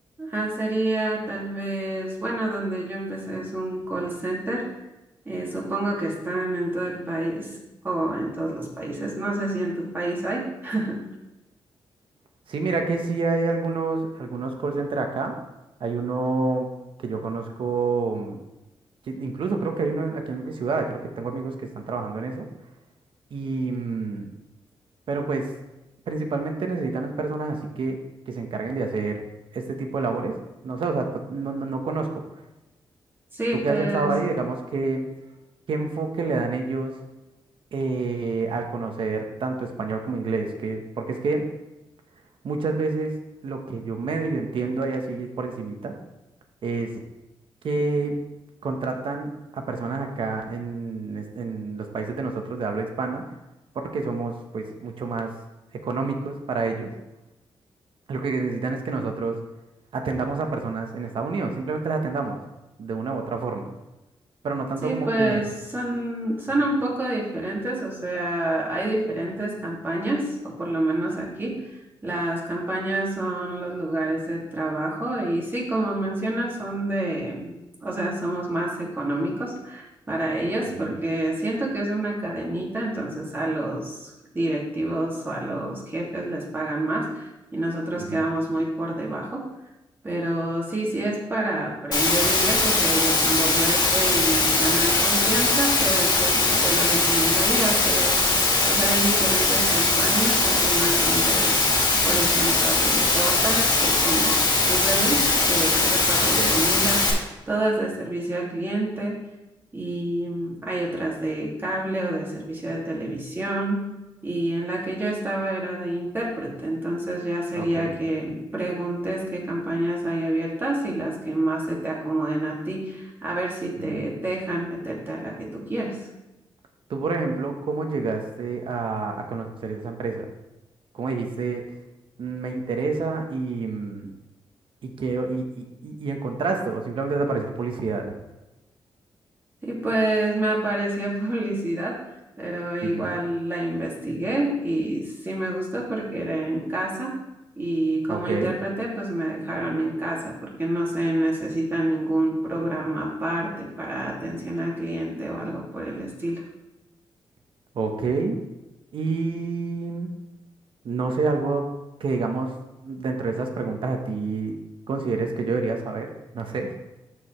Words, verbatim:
Ajá, sería tal vez, bueno, donde yo empecé es un call center. Eh, supongo que están en todo el país o en todos los países. No sé si en tu país hay. Sí, mira que sí hay algunos, algunos call center acá. Hay uno que yo conozco, que incluso creo que hay uno aquí en mi ciudad, creo que tengo amigos que están trabajando en eso. Y, mm, pero pues principalmente necesitan personas así que, que se encarguen de hacer este tipo de labores. No sé, o sea, no, no, no conozco. Tú Sí, que has estado ahí, pues digamos que, ¿qué enfoque le dan ellos eh, al conocer tanto español como inglés? Que, porque es que muchas veces lo que yo medio entiendo ahí así por encimita es que contratan a personas acá en, en los países de nosotros de habla hispana porque somos pues mucho más económicos para ellos. Lo que necesitan es que nosotros atendamos a personas en Estados Unidos, simplemente las atendamos de una u otra forma, pero no tanto sí, como que... pues son, son un poco diferentes, o sea, hay diferentes campañas, o por lo menos aquí. Las campañas son los lugares de trabajo y sí, como mencionas, son de, o sea, somos más económicos para ellos porque siento que es una cadenita, entonces a los directivos o a los jefes les pagan más y nosotros quedamos muy por debajo. Pero sí, sí es para aprender inglés, o sea, desenvolverte y ganar confianza, pero pues te lo recomendaría, pero o sea, hay diferentes campañas, hay unas donde, por ejemplo, botas, que como Uber Eats, que reparto de comida, todo es de servicio al cliente, y mm, hay otras de cable o de servicio de televisión, y en la que yo estaba era de intérprete, entonces ya Ok. sería que preguntes qué campañas hay abiertas y las que más se te acomoden a ti, a ver si te dejan meterte a la que tú quieres. Tú, por ejemplo, ¿cómo llegaste a, a conocer esa empresa? ¿Cómo dijiste, "Mm, me interesa y, mm, y quiero, y, y, y- y encontraste, o simplemente te apareció publicidad? Y pues me apareció publicidad, pero Ujú. igual la investigué y sí me gustó porque era en casa y como Ok. intérprete pues me dejaron en casa porque no se necesita ningún programa aparte para atención al cliente o algo por el estilo. Ok. Y no sé, algo que digamos dentro de esas preguntas a ti consideres que yo debería saber. No sé.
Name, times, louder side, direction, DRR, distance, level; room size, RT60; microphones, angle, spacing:
voice 1, 0.2-4.6 5.3-7.6 7.8-11.0 33.3-34.2 64.8-71.6 72.0-77.5 77.8-89.4 90.0-101.6 102.0-109.2 109.7-113.8 114.2-126.0 139.6-142.0 142.4-147.1 147.6-156.4, right 1 dB, 25° right, -4 dB, 2.4 m, -28 dB
voice 2, 12.5-15.4 15.8-16.7 17.0-18.4 19.1-22.5 23.3-24.3 25.1-25.5 26.1-28.0 28.3-29.2 29.5-30.4 30.6-32.2 33.5-35.1 35.7-36.9 37.7-41.5 42.4-43.1 43.4-45.9 46.6-46.9 47.6-48.1 48.6-53.2 53.7-55.3 55.8-56.9 58.1-59.4 59.9-62.4 62.8-63.7 64.4-65.4 80.7-81.0 88.0-88.3 96.3-96.7 101.9-102.3 106.2-106.6 117.6-118.0 123.8-124.1 126.9-130.3 130.9-131.6 132.2-134.1 134.8-138.1 142.8-143.1 148.1-148.5 157.7-158.4 158.9-160.1 160.8-161.7 162.0-162.5 162.8-164.5 164.9-166.1 166.3-166.7, right 4 dB, 65° right, 4 dB, 1.2 m, -28 dB
Water, 91.9-107.1, left 2 dB, 45° left, 2.4 m, -21 dB
13.0 x 5.0 x 3.3 m, 0.99 s
wide cardioid pair, 115°, 9 cm